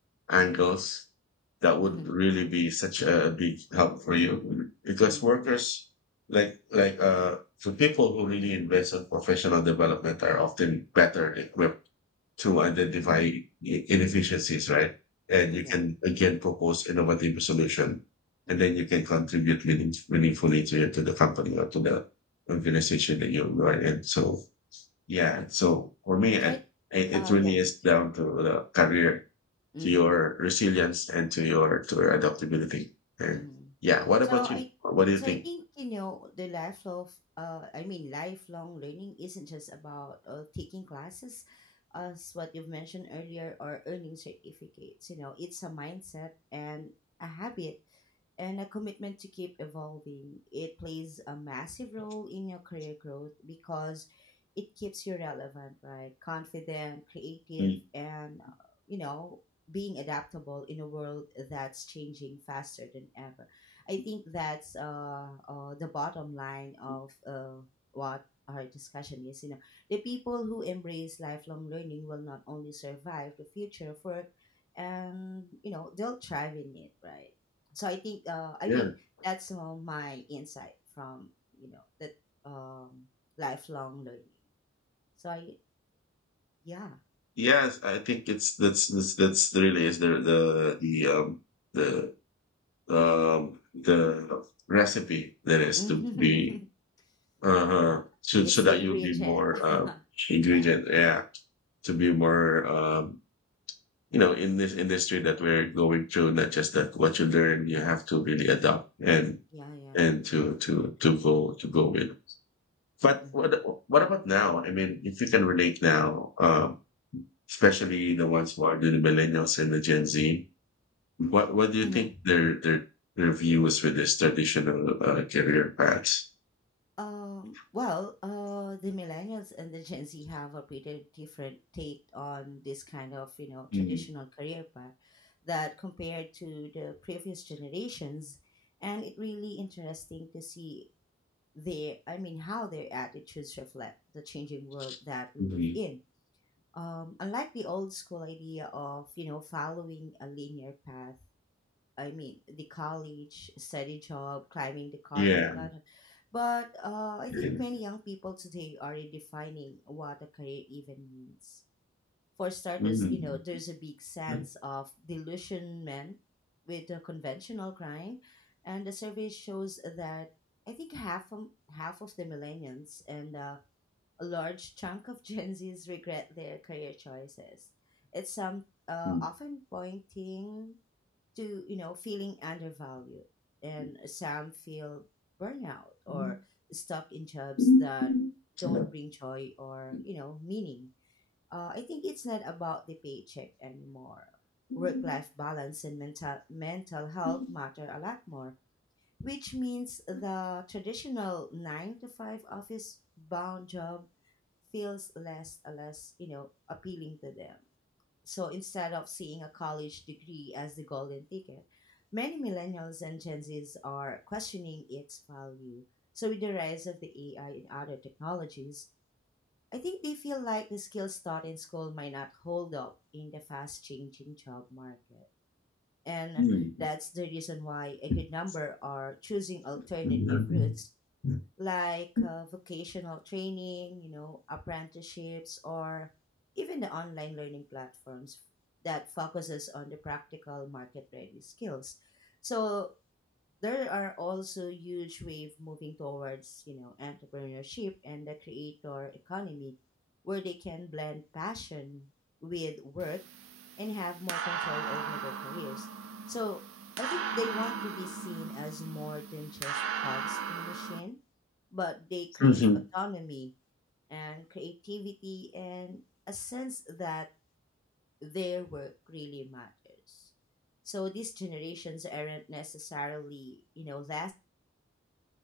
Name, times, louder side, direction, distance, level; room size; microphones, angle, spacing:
voice 1, 0.3-1.0 1.6-5.8 6.3-11.7 12.4-14.9 15.3-18.0 18.5-22.0 22.5-24.4 25.1-26.5 26.9-29.2 29.8-32.9 33.2-33.4 33.8-34.6 34.8-35.4 57.6-57.8 66.9-67.0 78.7-78.9 87.4-91.3 91.7-92.1 92.9-94.4 94.7-96.5 97.4-99.9 100.2-101.2 101.8-103.1 104.1-109.4 109.9-112.1 113.0-116.7 117.1-117.2 117.5-120.4 121.2-122.8 123.2-126.2 133.7-134.0 145.4-145.8 155.2-155.7 157.3-157.6 162.8-163.4 164.3-164.4 179.1-179.2 183.8-183.9 186.1-186.3 187.6-188.3 188.6-188.9 189.9-190.0 194.7-195.0 197.3-197.4 226.4-226.7 228.1-228.2 230.0-230.7 231.2-231.4 232.2-232.3 262.4-262.8, left 5 dB, 80° left, 0.4 m, -25 dB
voice 2, 15.4-15.8 18.5-18.7 26.4-26.6 27.1-27.6 29.7-30.2 33.3-33.7 34.3-34.7 35.1-46.9 47.2-47.7 48.4-54.3 54.8-58.5 58.9-59.4 59.7-67.7 67.9-68.2 68.5-74.2 74.7-77.3 77.7-78.9 79.2-81.3 81.6-82.1 82.4-83.1 83.4-84.2 85.2-85.5 86.6-87.0 95.8-96.7 97.7-98.0 98.4-100.0 100.5-100.6 109.5-110.0 121.8-122.1 127.0-138.4 138.8-140.8 141.5-146.0 146.7-151.1 152.0-161.6 162.4-166.2 166.7-170.3 170.7-173.6 174.2-177.6 178.1-180.8 181.4-183.2 183.6-185.0 185.4-186.4 186.7-188.1 188.6-190.9 191.5-194.2 194.8-198.5 199.2-204.1 204.7-207.6 208.3-215.8 216.2-218.8 219.7-225.3 226.1-226.4 226.8-230.7 231.6-236.1 236.6-238.4 238.8-240.2 240.5-240.9 241.1-241.9 242.2-242.9 243.6-249.7 250.2-252.1 252.4-253.2 253.8-255.9 256.3-256.6 257.0-261.2 261.7-262.6 262.9-263.5 264.1-266.0 266.3-267.3 268.2-269.7 270.1-270.3 270.9-274.3, left 3 dB, 20° left, 0.3 m, -39 dB
sound 1, 253.0-261.0, right 7 dB, 80° right, 0.3 m, -37 dB
2.6 x 2.2 x 3.4 m
head